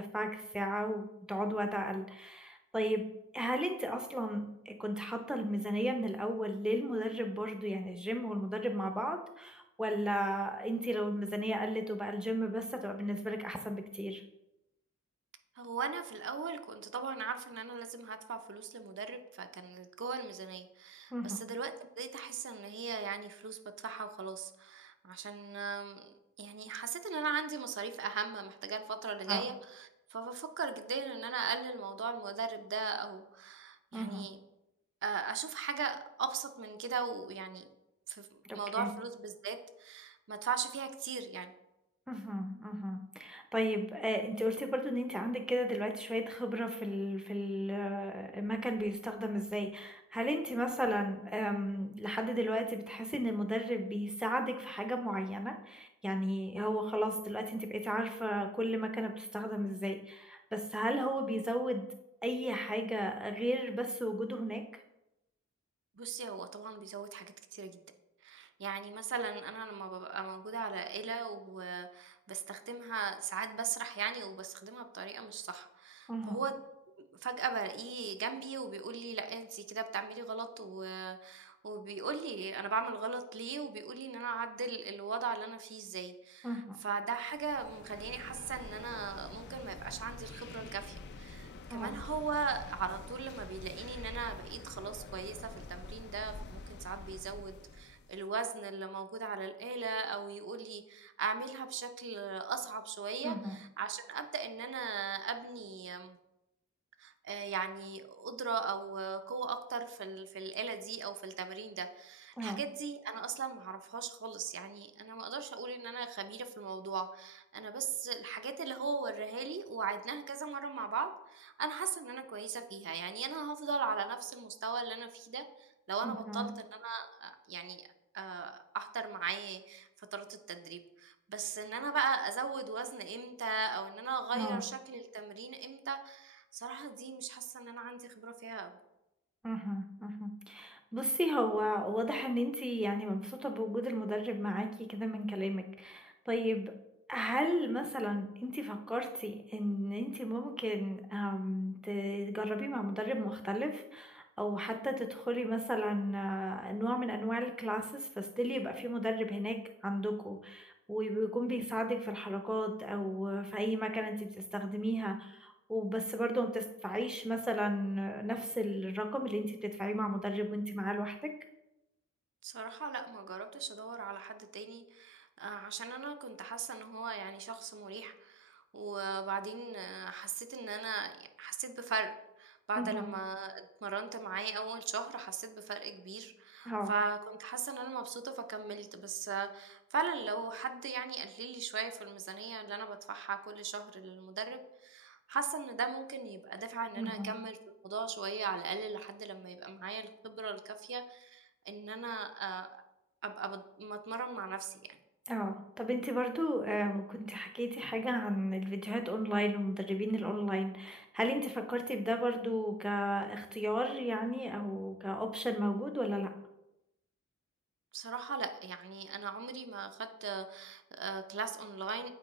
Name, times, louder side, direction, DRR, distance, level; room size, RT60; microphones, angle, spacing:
voice 1, 0.0-3.0 3.3-14.2 21.1-21.4 29.3-29.4 33.9-34.3 38.5-38.9 42.1-61.9 62.2-64.6 76.1-76.4 86.4-86.8 91.7-91.9 103.2-103.6 112.4-112.6 126.0-126.5 134.3-134.6 139.4-146.7 147.1-159.6 159.8-171.3 182.8-183.1 186.7-186.9 197.0-197.3 205.3-216.3, equal, 5° right, 5 dB, 0.5 m, -34 dB
voice 2, 15.6-34.4 35.0-37.7 38.1-38.3 38.5-41.5 66.0-67.8 68.2-76.6 77.2-106.2 107.0-125.4 125.9-127.8 128.1-138.7 172.4-182.1 182.4-197.6 197.8-202.8 203.2-204.8 217.9-222.1, right 5 dB, 60° right, 9 dB, 0.5 m, -38 dB
sound 1, 87.3-98.2, left 3 dB, 50° left, 0.4 m, -48 dB
8.6 x 4.5 x 3.0 m, 0.89 s
head